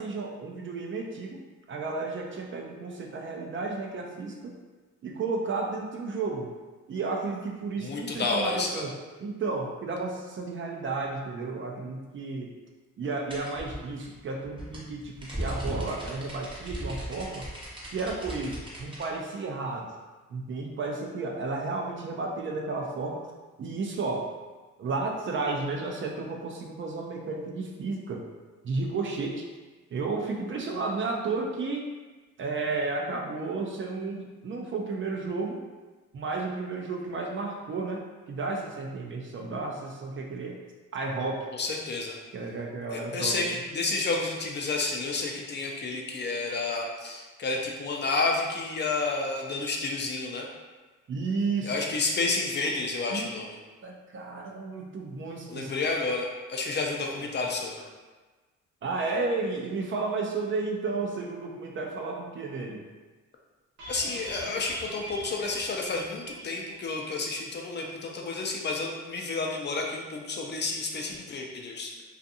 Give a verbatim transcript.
seja um videogame antigo, a galera já tinha pego o conceito da realidade, né, que é a física, e colocado dentro do jogo. E eu acredito que por isso... Muito da hora isso. Então, que dava uma sensação de realidade, entendeu? Eu acredito que ia, ia mais disso, porque é tudo que, tipo, que a bola a batia de uma forma que era coisa, não parecia errado, entende? Parecia que ela realmente rebateria daquela forma. E isso, ó, lá atrás, mesmo assim, a turma conseguiu fazer uma mecânica de física, de ricochete. Eu fico impressionado, não é à toa que é, acabou sendo, não foi o primeiro jogo, mas o primeiro jogo que mais marcou, né? Que dá essa certa imersão, dá a sensação que é aquele iHop. Com certeza. Que é, que é, eu, eu sei que desses jogos antigos assim, eu sei que tem aquele que era, que era tipo uma nave que ia dando os tirozinhos, né? Isso. Eu acho que Space Invaders, eu acho, não. Cara, muito bom isso. Lembrei agora. Acho que eu já vi um documentário sobre. Ah, é? E me fala mais sobre aí então, você viu o documentário, falar por quê dele? Assim, eu acho que contar um pouco sobre essa história. Faz muito tempo que eu, que eu assisti, então eu não lembro tanta coisa assim, mas eu me veio à memória aqui um pouco sobre esse Space Invaders.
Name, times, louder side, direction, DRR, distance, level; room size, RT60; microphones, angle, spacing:
voice 1, 0.0-1.4 1.7-4.5 5.0-6.5 6.9-12.5 13.0-17.5 17.9-19.9 20.3-23.3 23.6-24.3 24.8-28.2 28.6-29.5 29.9-31.9 32.4-35.6 36.1-40.6 40.9-41.5 42.3-43.4 51.1-51.8 53.1-53.3 53.8-55.7 58.8-62.8, right 3 dB, 40° right, 1 dB, 0.4 m, -32 dB
voice 2, 7.8-8.8 41.5-42.2 42.9-50.5 51.6-53.6 55.5-57.9 63.9-71.9, left 3 dB, 35° left, 0 dB, 0.4 m, -30 dB
sound 1, 13.3-19.1, right 1 dB, 15° right, 0.8 m, -37 dB
sound 2, 63.8-67.2 67.5-67.6 67.9-68.0, right 1 dB, 75° right, 0.8 m, -41 dB
2.4 x 2.4 x 2.6 m, 1.3 s
cardioid pair, 90°, 30 cm